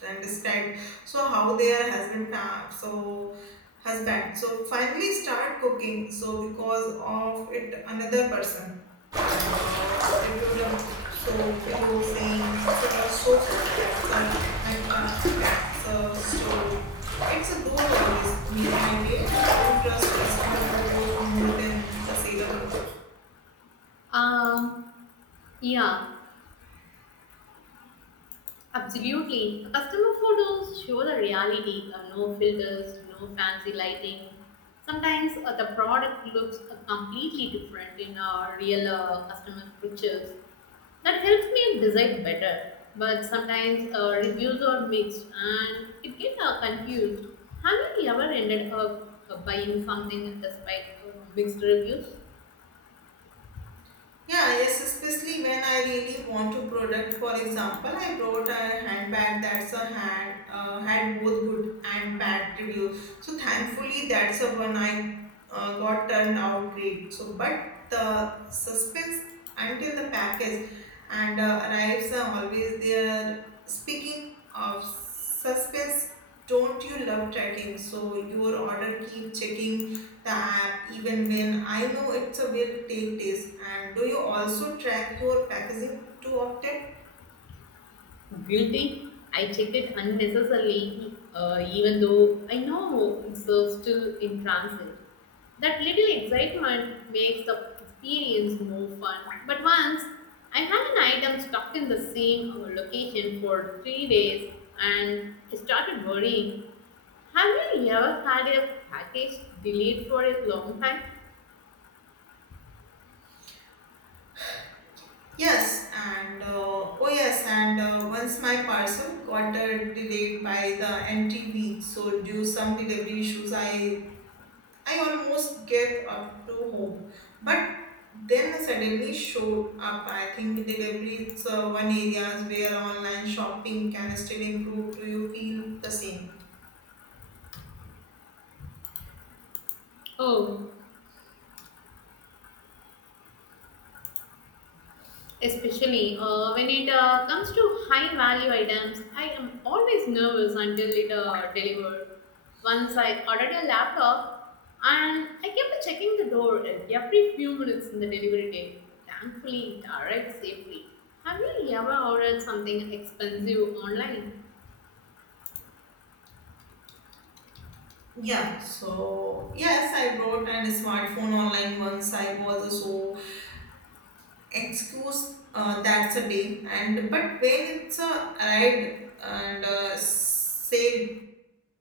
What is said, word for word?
and described so how their husband fa- so husband so finally start cooking so because of it another person and uh, it would um, so it was saying so it was so sad that son and uh, so so it's a goal always me my way don't trust customer more than the seller. Um, yeah, absolutely. Customer photos show the reality, uh, no filters, no fancy lighting. Sometimes uh, the product looks uh, completely different in our real uh, customer pictures. That helps me decide better. But sometimes uh, reviews are mixed and it gets uh, confused. Have you ever ended up uh, buying something despite uh, mixed reviews? Yeah, yes, especially when I really want to product. For example, I brought a handbag that's a hand uh, had both good and bad reviews. So thankfully, that's a one I uh, got turned out great. So, but the suspense until the package and uh, arrives are always there. Speaking of suspense, don't you love tracking? So your order keep checking the app even when I know it's a will take days. And do you also track your packaging too often? Guilty. I check it unnecessarily, uh, even though I know it's uh, still in transit. That little excitement makes the experience more fun. But once I had an item stuck in the same uh, location for three days and I started worrying. Have you ever had a package delayed for a long time? Yes, and uh, oh yes, and uh, once my parcel got uh, delayed by the entry week, so due some delivery issues, I I almost gave up to home, but then suddenly showed up. I think delivery is uh, one areas where online shopping can still improve. Do you feel the same? Oh, especially uh, when it uh, comes to high value items, I am always nervous until it uh, delivered. Once I ordered a laptop and I kept checking the door every few minutes in the delivery day. Thankfully, it arrived safely. Have you ever ordered something expensive online? Yeah, so yes, I bought a smartphone online once. I was so excuse uh, that's a day, and but when it's a ride and uh, say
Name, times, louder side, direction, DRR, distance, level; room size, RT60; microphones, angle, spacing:
voice 1, 0.0-8.7 9.1-10.8 11.1-16.8 17.3-22.9 54.3-65.1 65.5-67.6 67.9-69.2 69.6-73.4 73.7-74.2 74.5-74.9 75.4-76.0 76.5-86.8 114.3-114.6 115.0-115.1 115.4-124.0 124.9-127.7 128.1-136.2 168.2-173.6 174.5-175.3 175.5-181.2, right 1 dB, 65° right, 0 dB, 0.7 m, -28 dB
sound 1, 9.1-22.8, right 1 dB, 15° right, 0.4 m, -28 dB
voice 2, 19.3-19.9 24.1-24.7 25.6-26.0 28.7-34.3 34.9-36.5 36.9-40.2 41.0-42.7 43.0-47.1 47.6-48.9 49.3-52.0 88.3-88.9 89.3-91.1 91.3-94.9 95.6-97.6 98.0-100.0 100.5-104.4 104.8-105.2 105.5-106.5 107.3-108.7 108.9-109.3 109.6-111.0 140.2-140.5 145.4-152.0 152.6-154.2 154.8-158.7 159.1-160.6 161.3-162.9 163.2-164.2, left 6 dB, 80° left, 7 dB, 0.3 m, -26 dB
4.0 x 2.0 x 3.0 m, 0.90 s
head